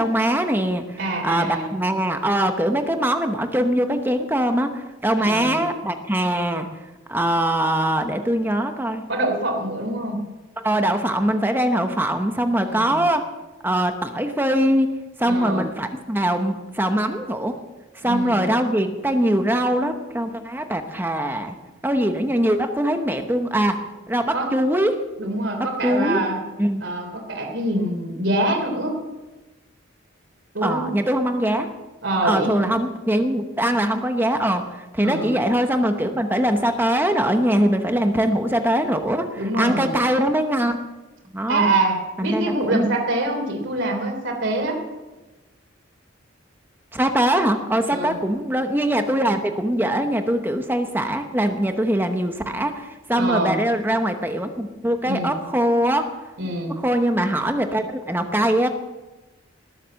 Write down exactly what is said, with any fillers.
rau má nè, à, ờ, bạc hà, ờ, kiểu mấy cái món này bỏ chung vô cái chén cơm á, rau má, à, bạc hà, ờ, để tôi nhớ coi. có đậu phộng nữa đúng không? Ờ, đậu phộng mình phải rang đậu phộng, xong rồi có ờ, tỏi phi, xong rồi mình Ờ, phải xào xào mắm nữa, xong rồi rau gì ta, nhiều rau lắm, rau má, bạc hà, rau gì nữa nhờ, nhiều lắm. Tôi thấy mẹ tôi à rau bắp có chuối, đúng rồi, bắp có cả chuối. là Ừ. ờ, có cả cái gì giá nữa đúng Ờ, không? nhà tôi không ăn giá. Ờ Ờ, thường vậy là không, những ăn là không có giá. Ờ thì nó chỉ ờ, vậy thôi, xong rồi kiểu mình phải làm sa tế nữa, ở nhà thì mình phải làm thêm hũ sa tế nữa, đúng ăn cay rồi. cay nó mới ngon. Đó, À, thành biết ra là cái vụ làm cũng sa tế không? Chị tôi làm á, sa tế á. sa tế hả? Ờ sa tế Ừ. cũng đơn- như nhà tôi làm thì cũng dễ, nhà tôi kiểu xay sả, làm nhà tôi thì làm nhiều sả, xong rồi bà Ờ. ra, ra ngoài tiệm á, mua cái ớt Ừ. khô á, Ừ. ớt khô nhưng mà hỏi người ta cái loại nào cay á,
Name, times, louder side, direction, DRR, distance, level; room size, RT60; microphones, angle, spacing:
voice 1, 0.0-6.7 7.1-9.0 10.6-13.2 13.6-14.9 15.2-17.5 17.9-21.6 21.8-25.0 25.8-26.2 26.6-26.8 30.6-31.7 32.2-40.8 41.3-41.7 42.2-42.9 46.9-56.1 56.8-58.7, right 1 dB, 10° right, 6 dB, 0.9 m, -22 dB
voice 2, 1.0-1.7 5.2-5.6 9.1-10.2 12.6-13.0 15.2-15.6 18.0-18.4 24.3-24.5 25.2-26.4 26.8-29.0 30.5-30.9 32.0-32.7 35.0-35.3 39.4-39.9 41.5-44.8 47.9-48.1 53.1-53.6 55.0-55.3 56.4-56.7, right 2 dB, 60° right, 3 dB, 3.3 m, -25 dB
19.5 x 7.5 x 7.5 m, 1.1 s
head